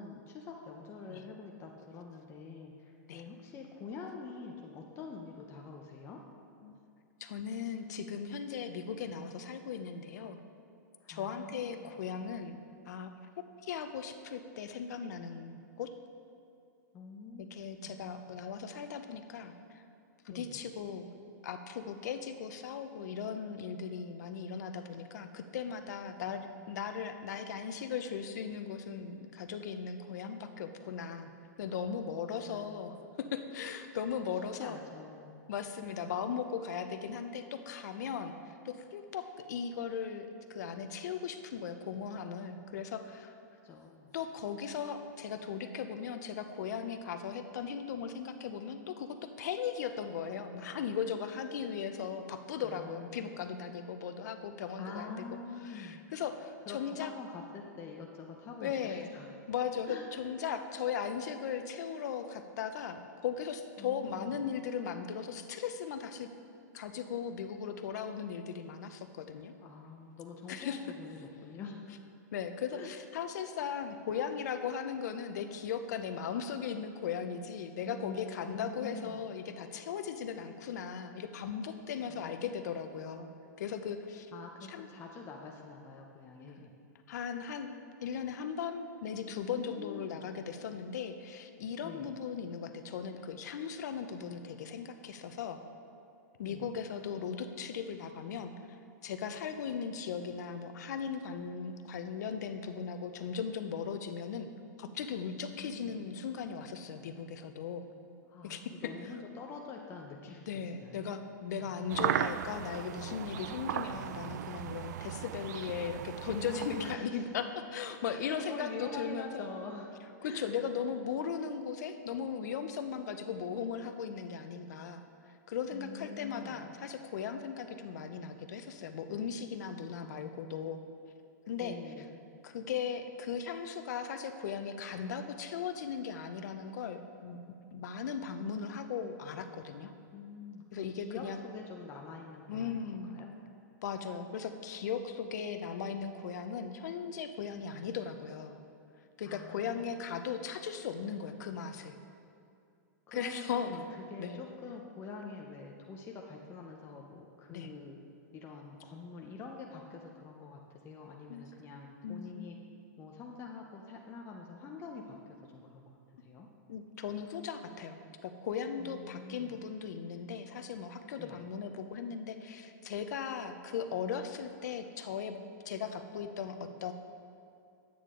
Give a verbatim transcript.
추석 명절을 네. 하고 있다고 들었는데 네. 네 혹시 고향이 좀 어떤 의미로 다가오세요? 저는 지금 현재 미국에 나와서 살고 있는데요. 저한테 아. 고향은 아 회피하고 싶을 때 생각나는 곳? 어. 이렇게 제가 나와서 살다 보니까 네. 부딪히고 아프고 깨지고 싸우고 이런 일들이 많이 일어나다 보니까 그때마다 날 나를 나에게 안식을 줄 수 있는 곳은 가족이 있는 고향밖에 없구나. 근데 너무 멀어서 아. 너무 쉽지 멀어서 않죠. 맞습니다. 마음 먹고 가야 되긴 한데 또 가면 또 흠뻑 이거를 그 안에 채우고 싶은 거예요, 공허함을. 그래서 그죠. 또 거기서 제가 돌이켜 보면 제가 고향에 가서 했던 행동을 생각해 보면 또 그것도 패닉이었던 거예요. 막 이거저거 하기 위해서 바쁘더라고요. 피부과도 다니고 뭐도 하고 병원도 가야 되고. 아. 그래서 그렇죠. 한 번 정작 갔을 때 이것저것 하고 있어야죠. 네. 맞아. 그 정작 저의 안식을 채우러 갔다가 거기서 스 더 많은 음. 일들을 만들어서 스트레스만 다시 가지고 미국으로 돌아오는 일들이 많았었거든요. 아 너무 정신없게 보내셨군요. 네. 그래서 사실상 고향이라고 하는 거는 내 기억과 내 마음속에 있는 고향이지 내가 거기에 간다고 음. 해서 이게 다 채워지지는 않구나. 이게 반복되면서 알게 되더라고요. 그래서 그 아 그럼 좀 향 자주 나가시나 봐요, 고향에. 한 한 일 년에 한 번 내지 두 번 정도를 나가게 됐었는데 이런 네. 부분이 있는 것 같아요. 저는 그 향수라는 부분을 되게 생각했어서 네. 미국에서도 로드 트립을 나가면 제가 살고 있는 지역이나 뭐 한인 관 관련된 부분하고 점점점 멀어지면은 갑자기 울적해지는 순간이 왔었어요, 미국에서도. 아 좀 너무 혼자 떨어져 있다는 느낌이 네. 드시나요? '내가 내가 안 좋아할까? 나에게 무슨 일이 생기면 나는 그냥 이런 데스밸리에 이렇게 던져지는 게 아닌가?' 막 이런 어 생각도 위험하긴 들면서 하죠. 그쵸. '내가 너무 모르는 곳에 너무 위험성만 가지고 모험을 하고 있는 게 아닌가?' 그런 생각할 때마다 음. 사실 고향 생각이 좀 많이 나기도 했었어요, 뭐 음식이나 문화 말고도. 근데 네. 그게 그 향수가 사실 고향에 간다고 채워지는 게 아니라는 걸 음 많은 방문을 하고 알았거든요. 음 그래서 그 이게 기억 그냥 속에 좀 남아 있는 고향인 음 건가요? 맞아요. 그래서 기억 속에 남아 있는 고향은 현재 고향이 아니더라고요. 그러니까 고향에 아. 가도 찾을 수 없는 거예요, 그 맛을. 그러면은 그래서 그게 네. 쪼끔 고향에 왜 도시가 발전하면서 뭐 네. 그 이런 건물 이런 게 바뀌어서 그런 것 같으세요? 아니면은 그냥 본인이 뭐 성장하고 살아가면서 환경이 바뀌어서 좀 그런 것 같으세요? 음 저는 후자 같아요. 그러니까 고향도 바뀐 음. 부분도 있는데 사실 뭐 학교도 네. 방문해 보고 했는데 제가 그 어렸을 때 저의 제가 갖고 있던 어떤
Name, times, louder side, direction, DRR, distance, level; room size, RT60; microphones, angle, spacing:
voice 1, 0.0-6.2 11.0-11.9 16.9-18.0 20.3-20.6 26.6-26.9 31.7-31.9 32.3-32.8 34.6-35.4 43.5-44.1 52.6-53.4 54.8-56.0 56.7-59.3 59.9-60.1 63.8-64.4 69.5-72.0 72.7-72.9 77.8-79.2 82.1-82.6 84.3-86.7 89.5-90.2 91.8-92.1 96.4-96.7 105.5-105.9 108.3-110.4 110.7-111.1 111.6-112.1 116.5-117.2 118.0-119.9 120.2-120.5 125.7-126.7 130.0-130.6 131.6-132.3 140.1-143.4 149.2-149.9 153.1-153.8 154.1-158.0 158.3-162.6 163.0-166.5 168.8-169.5 171.2-171.4, left 4 dB, 25° left, 0 dB, 0.7 m, -46 dB
voice 2, 7.2-10.4 11.1-12.6 12.9-13.1 13.6-15.9 17.4-19.8 20.2-21.1 21.4-31.3 31.6-34.8 35.5-43.3 44.1-55.3 55.6-57.1 58.6-59.1 59.5-63.0 63.2-66.3 66.7-69.5 70.5-70.8 72.3-83.3 83.6-84.3 84.7-84.9 87.1-87.7 88.0-95.6 96.4-98.5 99.0-104.5 104.8-107.8 108.4-108.9 110.5-119.5 120.2-125.0 125.5-130.8 131.5-131.8 132.4-137.4 137.7-139.9 140.7-141.4 142.5-143.1 143.8-148.6 149.2-152.0 153.1-153.8 154.2-154.4 157.5-157.7 161.3-161.5 162.0-162.5 166.7-175.4 175.6-176.9, left 7 dB, 70° left, 8 dB, 0.7 m, -38 dB
sound 1, 111.9-117.0, right 10 dB, 70° right, 0.4 m, -36 dB
10.0 x 8.6 x 3.8 m, 2.5 s
hypercardioid pair, 135°, 10 cm